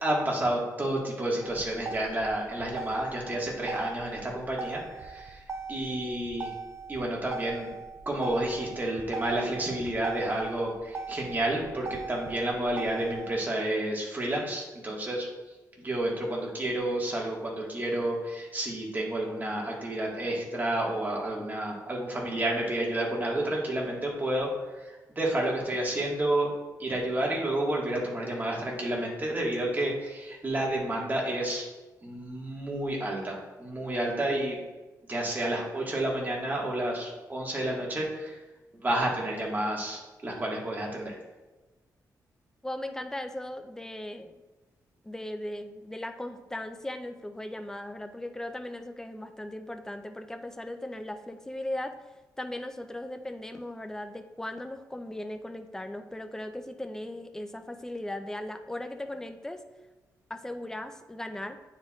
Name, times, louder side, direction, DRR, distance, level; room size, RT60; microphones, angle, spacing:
voice 1, 0.0-5.4 5.7-6.5 6.9-7.7 8.0-15.3 15.8-24.5 24.8-26.5 26.8-31.7 32.0-34.6 35.1-38.4 38.7-41.2, right 1 dB, 25° right, -2 dB, 1.6 m, -30 dB
Motor vehicle (road), 1.4-13.4, right 4 dB, 45° right, 0.6 m, -40 dB
voice 2, 42.6-44.4 45.0-52.0 52.4-59.6 60.3-61.6, left 1 dB, 10° left, 7 dB, 0.5 m, -38 dB
9.4 x 4.3 x 2.4 m, 1.1 s
cardioid pair, 95°, 7 cm